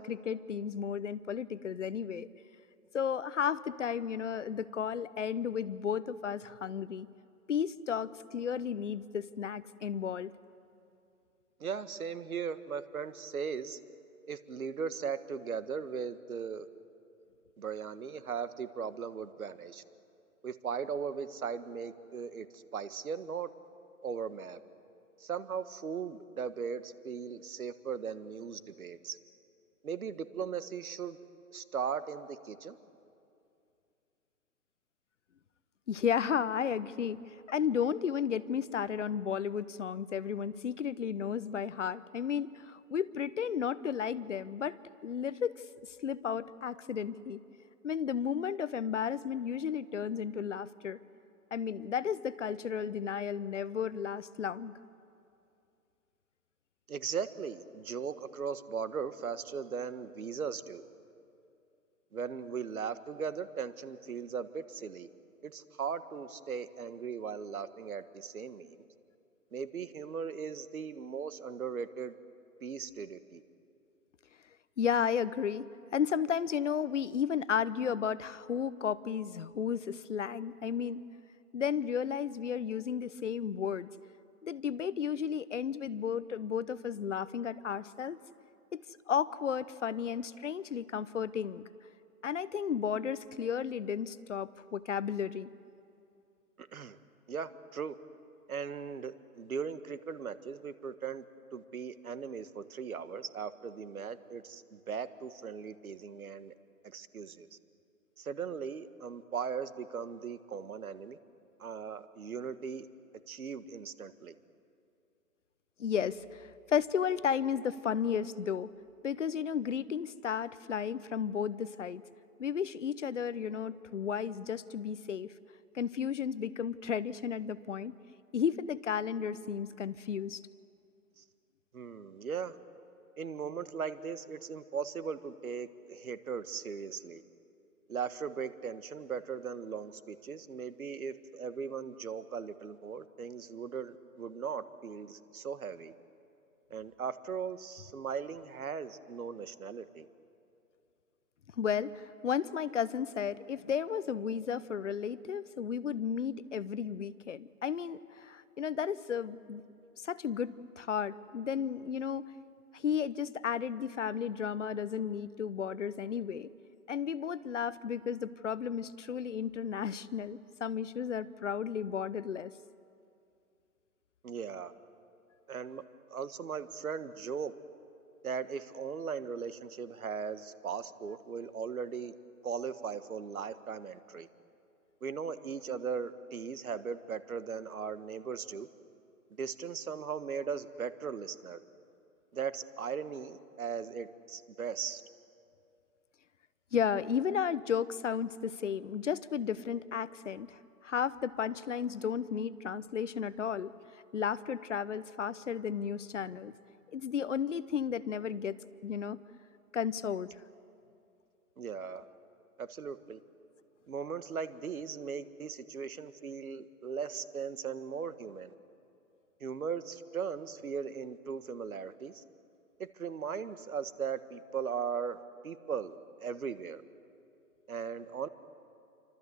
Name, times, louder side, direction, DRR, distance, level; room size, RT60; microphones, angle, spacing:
voice 1, 0.0-2.3 2.9-7.1 7.5-10.3 35.9-44.8 45.0-45.6 46.0-47.4 47.8-51.0 51.5-54.7 74.8-81.0 81.5-83.9 84.4-88.2 88.7-88.8 89.1-91.6 92.2-95.5 115.8-118.7 119.0-122.0 122.4-125.3 125.7-128.0 128.3-130.4 151.6-159.6 160.0-162.3 162.7-166.5 166.9-172.5 196.7-206.5 206.9-208.5 208.8-209.2 209.7-210.3, left 8 dB, 50° left, 16 dB, 0.9 m, -33 dB
voice 2, 11.6-13.8 14.3-16.7 17.6-19.8 20.4-23.5 24.0-24.6 25.2-29.2 29.8-31.2 31.5-32.8 56.9-60.8 62.1-65.1 65.4-68.8 69.5-72.1 72.6-73.4 96.6-97.0 97.3-98.0 98.5-101.2 101.5-106.5 106.8-107.6 108.2-111.2 111.6-112.9 113.3-114.3 131.2-131.3 131.7-132.6 133.2-137.2 137.9-145.9 146.7-150.1 174.2-174.7 175.5-175.8 176.1-177.5 178.2-182.1 182.4-184.3 185.0-188.7 189.4-191.6 192.3-195.0 211.6-212.0 212.6-213.2 213.9-218.5 219.4-222.2 222.8-226.8 227.7-228.3, right 6 dB, 65° right, 13 dB, 1.6 m, -38 dB
28.5 x 25.0 x 8.1 m, 2.6 s
hypercardioid pair, 160°, 45 cm